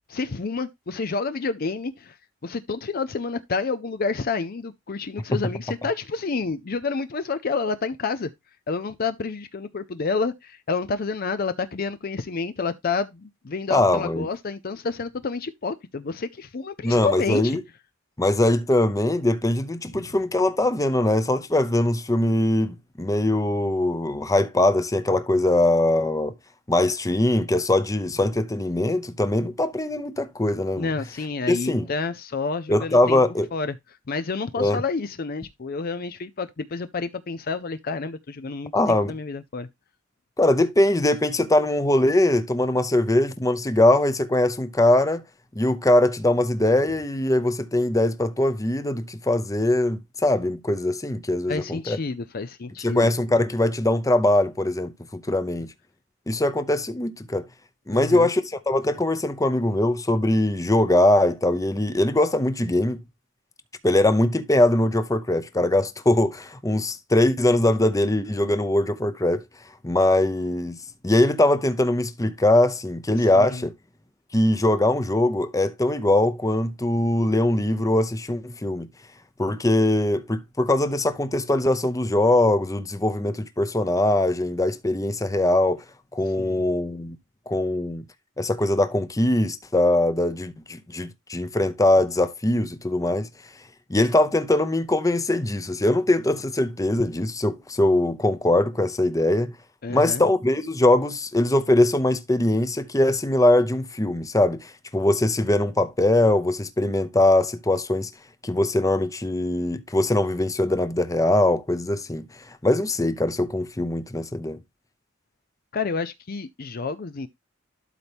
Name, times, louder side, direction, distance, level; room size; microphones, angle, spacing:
voice 1, 0.1-2.1 2.4-8.3 8.7-17.6 19.9-20.1 30.8-33.2 33.5-33.8 34.1-39.7 51.5-53.1 57.9-58.3 73.3-73.7 86.4-86.7 99.8-100.3 115.7-117.3, left 4 dB, 50° left, 0.5 m, -29 dB
voice 2, 13.7-14.3 16.8-17.6 18.2-26.3 26.7-30.9 31.5-31.9 32.7-33.5 34.6-34.8 38.7-39.1 40.4-45.2 45.5-52.0 52.8-55.7 56.3-57.4 57.9-63.0 63.8-69.4 69.8-70.8 71.0-73.7 74.3-78.9 79.4-85.8 86.1-87.2 87.5-88.0 88.4-93.3 93.9-99.5 99.9-108.1 108.4-112.3 112.6-114.6, left 1 dB, 15° left, 0.8 m, -22 dB
12.5 x 4.3 x 3.4 m
head